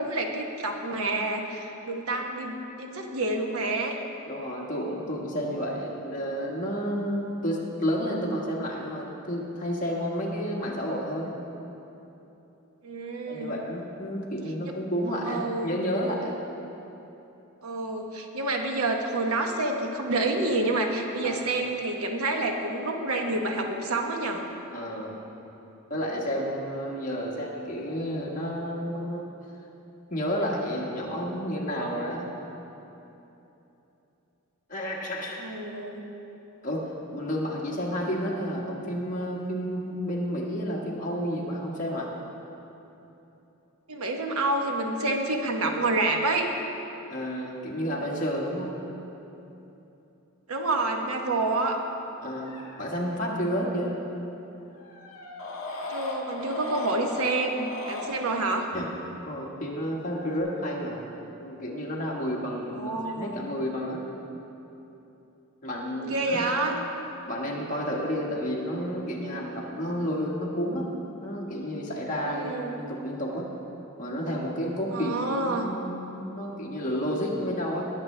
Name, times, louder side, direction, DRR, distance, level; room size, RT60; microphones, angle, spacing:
voice 1, 0.0-4.0 12.8-13.6 15.3-15.7 17.6-24.4 35.4-36.0 43.9-46.5 50.5-51.8 55.9-58.7 62.7-63.3 66.0-66.8 72.2-72.7 74.9-75.7, right 2 dB, 80° right, 3 dB, 1.1 m, -28 dB
voice 2, 4.3-11.3 13.3-16.4 21.2-21.4 24.7-25.1 25.9-29.3 30.1-32.2 34.7-35.4 36.6-42.1 47.1-48.8 52.2-53.9 58.7-58.9 59.2-61.1 61.4-64.0 65.6-66.5 67.3-70.9 71.2-73.5 74.0-75.1 75.5-77.9, equal, 35° left, -3 dB, 1.6 m, -31 dB
sound 1, 52.5-52.6 54.7-58.1 60.0-60.4, left 2 dB, 65° left, 1.8 m, -37 dB
19.0 x 7.5 x 3.3 m, 3.0 s
head